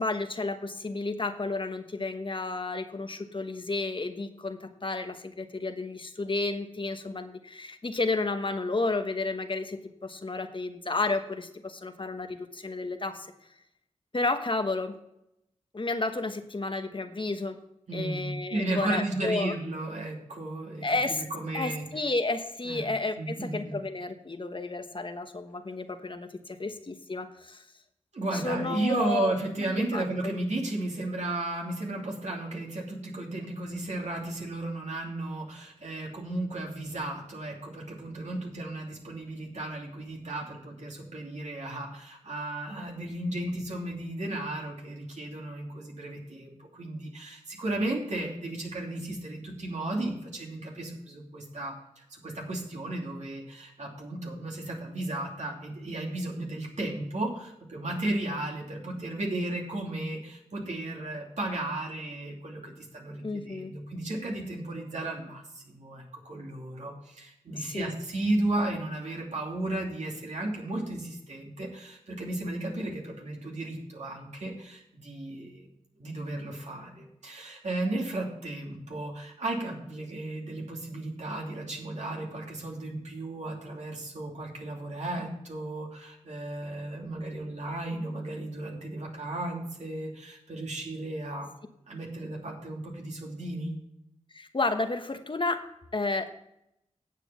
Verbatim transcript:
Sbaglio, c'è la possibilità, qualora non ti venga riconosciuto l'ISEE, di contattare la segreteria degli studenti, insomma di di chiedere una mano loro, vedere magari se ti possono rateizzare, oppure se ti possono fare una riduzione delle tasse. Però cavolo, mi han dato una settimana di preavviso, Mh, ehm, devi ancora ora io digerirlo, ecco, e Eh capire s eh come sì, eh sì, eh, eh, pensa che entro venerdì dovrei versare la somma, quindi è proprio una notizia freschissima. Guarda, Sono io effettivamente da quello che mi dici mi sembra mi sembra un po' strano che inizi a tutti coi tempi così serrati se loro non hanno, ehm, comunque avvisato, ecco, perché appunto non tutti hanno una disponibilità, una liquidità per poter sopperire a a a degli ingenti somme di denaro che richiedono in così breve tempo. Quindi sicuramente devi cercare di insistere in tutti i modi, facendo incapi su su questa su questa questione dove appunto non sei stata avvisata ed e hai bisogno del tempo, proprio materiale, per poter vedere come poter pagare quello che ti stanno richiedendo. Mh-mh. Quindi cerca di temporizzare al massimo, ecco, con loro. Di sii Sì. assidua e non avere paura di essere anche molto insistente, perché mi sembra di capire che è proprio nel tuo diritto anche di di doverlo fare. Ehm, nel frattempo hai ca le delle possibilità di racimolare qualche soldo in più attraverso qualche lavoretto, ehm, magari online o magari durante le vacanze, per riuscire a Sì. a mettere da parte un po' più di soldini? Guarda, per fortuna, ehm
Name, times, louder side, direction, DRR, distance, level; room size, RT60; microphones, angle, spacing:
voice 1, 0.0-13.3 14.1-14.9 15.7-17.6 17.9-19.5 20.8-21.2 21.5-27.6 28.3-29.7 29.9-30.0 63.2-63.7 67.5-67.9 94.3-95.6 95.9-96.3, left 3 dB, 40° left, 7 dB, 1.1 m, -32 dB
voice 2, 17.9-21.8 22.6-22.9 23.1-23.8 28.1-75.7 76.0-91.6 91.9-93.8, right 2 dB, 65° right, -1 dB, 2.9 m, -34 dB
9.4 x 7.6 x 6.1 m, 0.78 s
cardioid pair, 45°, 13 cm